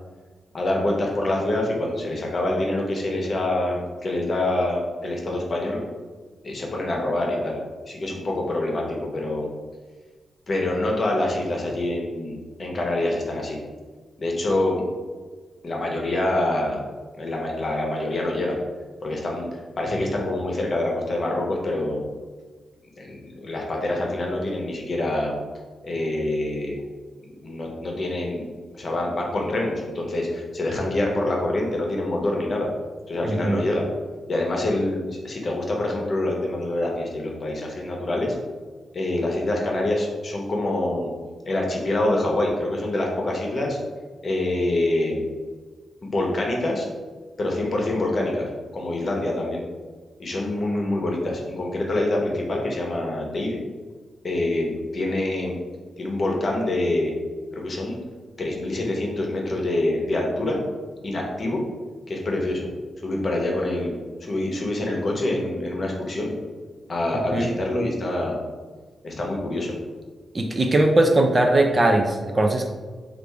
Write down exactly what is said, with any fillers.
a dar vueltas por la ciudad y cuando se les acaba el dinero que, se les, ha, que les da el Estado español, eh, se ponen a robar y tal. Sí que es un poco problemático, pero, pero no todas las islas allí en, en Canarias están así. De hecho, la mayoría, la, la mayoría no llega, porque están, parece que están como muy cerca de la costa de Marruecos, pero las pateras al final no tienen ni siquiera, eh, no, no tienen, o sea, van, van con remos, entonces se dejan guiar por la corriente, no tienen motor ni nada, entonces al final no llega. Y además, el, si te gusta, por ejemplo, el tema de la fiesta y los paisajes naturales, eh, las Islas Canarias son como el archipiélago de Hawái, creo que son de las pocas islas eh, volcánicas, pero cien por cien volcánicas, como Islandia también. Y son muy, muy, muy bonitas. En concreto, la isla principal, que se llama Teide, eh, tiene, tiene un volcán de, creo que son tres mil setecientos metros de, de altura, inactivo, que es precioso. Subir para allá con el, subir, subes en el coche en, en una excursión a, a visitarlo y está, está muy curioso. ¿Y, ¿Y qué me puedes contar de Cádiz? ¿Conoces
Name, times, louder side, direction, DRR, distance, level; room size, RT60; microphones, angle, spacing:
voice 1, 0.5-5.8 6.4-7.6 7.9-9.5 10.5-13.6 14.2-14.8 15.6-16.8 17.2-18.6 19.0-22.0 23.0-25.3 25.8-26.8 27.4-28.4 28.7-32.7 33.1-33.9 34.3-38.3 38.9-41.1 41.4-43.8 44.2-45.2 46.0-46.9 47.4-48.5 48.7-49.6 50.2-53.6 54.2-55.5 56.0-57.1 57.5-58.0 58.4-60.6 61.0-61.6 62.1-62.7 63.0-66.3 66.9-68.4 69.0-69.8, left 1 dB, 40° left, -1 dB, 0.9 m, -26 dB
voice 2, 33.2-33.6 67.3-67.5 70.3-72.6, right 1 dB, 25° right, 2 dB, 0.4 m, -20 dB
3.4 x 2.5 x 4.5 m, 1.4 s
wide cardioid pair, 130°, 0 cm